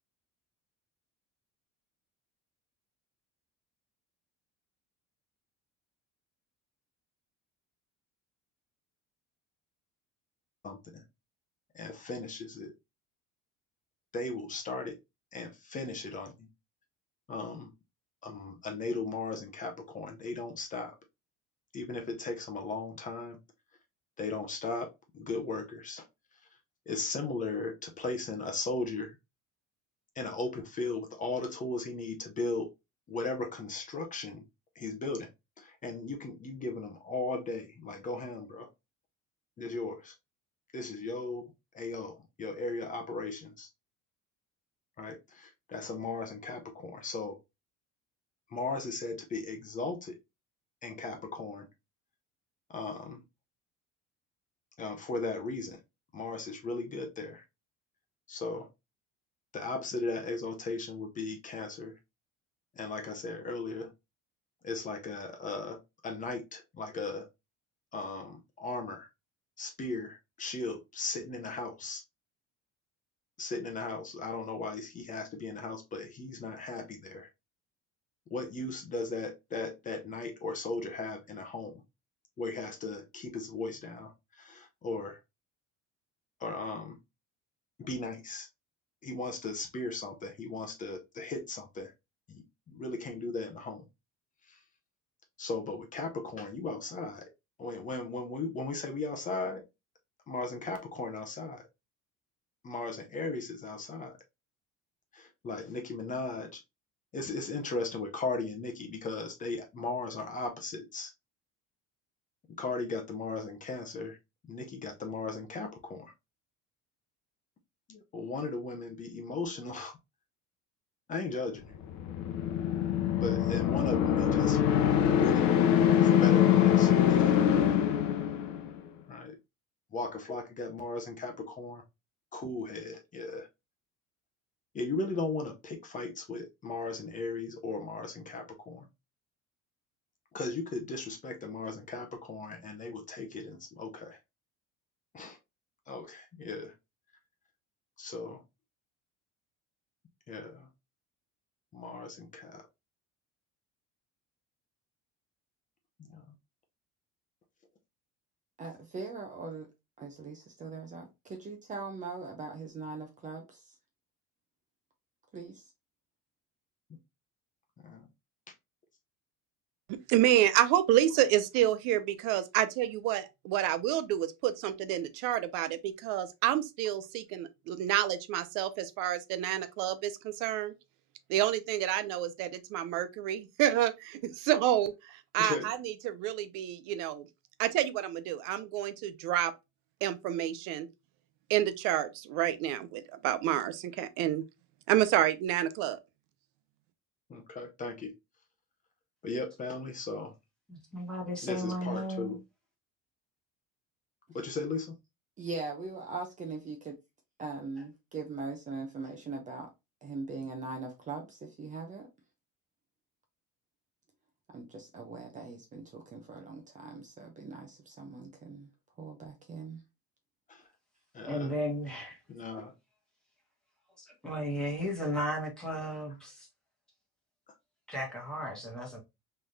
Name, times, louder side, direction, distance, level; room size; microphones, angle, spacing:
voice 1, 10.6-11.0 11.7-12.7 14.1-15.0 15.3-16.5 17.3-17.7 18.2-20.9 21.7-23.4 24.2-24.9 25.1-26.0 26.9-29.2 30.2-32.7 33.1-34.4 34.7-35.3 35.6-38.7 39.6-40.1 40.7-41.5 41.7-43.7 45.0-47.4 48.5-50.1 50.8-51.7 52.7-53.2 54.8-55.8 56.1-57.4 58.3-58.7 59.5-61.9 62.7-63.9 64.6-65.8 66.0-67.3 67.9-69.1 69.6-72.0 73.4-77.3 78.3-81.7 82.4-85.2 86.4-87.0 87.8-88.5 89.0-91.9 92.3-93.8 94.5-94.6 95.4-97.3 97.6-99.6 100.3-101.6 102.6-104.1 105.1-106.6 107.1-111.1 112.5-114.2 114.5-116.1 117.9-120.0 121.1-121.6 123.1-124.6 125.1-125.4 126.0-127.3 129.0-129.4 129.9-131.8 132.3-133.5 134.7-138.9 140.3-144.2 145.1-145.4 145.9-146.7 148.0-148.4 150.3-150.7 151.7-152.6 156.1-156.3 166.9-167.0 167.8-168.0 179.6-179.7 185.4-185.7 197.3-198.1 199.2-200.3 201.4-202.4 204.3-204.9 220.5-220.6 221.1-221.5 222.3-222.7, left 3 dB, 25° left, 0.7 m, -37 dB
sound 1, 121.8-128.8, left 10 dB, 65° left, 0.7 m, -24 dB
voice 2, 158.6-159.7 160.0-163.7 165.3-165.6 205.4-206.9 207.4-209.7 210.0-212.1 214.5-218.7 219.0-219.8, right 3 dB, 25° right, 0.6 m, -41 dB
voice 3, 169.9-180.7 181.3-187.3 187.6-189.5 190.0-190.9 191.5-194.4 194.9-196.0, right 12 dB, 90° right, 0.6 m, -29 dB
voice 4, 200.7-202.4 221.2-222.2 224.0-226.5 227.9-229.0, equal, ahead, 1.4 m, -35 dB
3.8 x 3.2 x 2.6 m
cardioid pair, 160°, 31 cm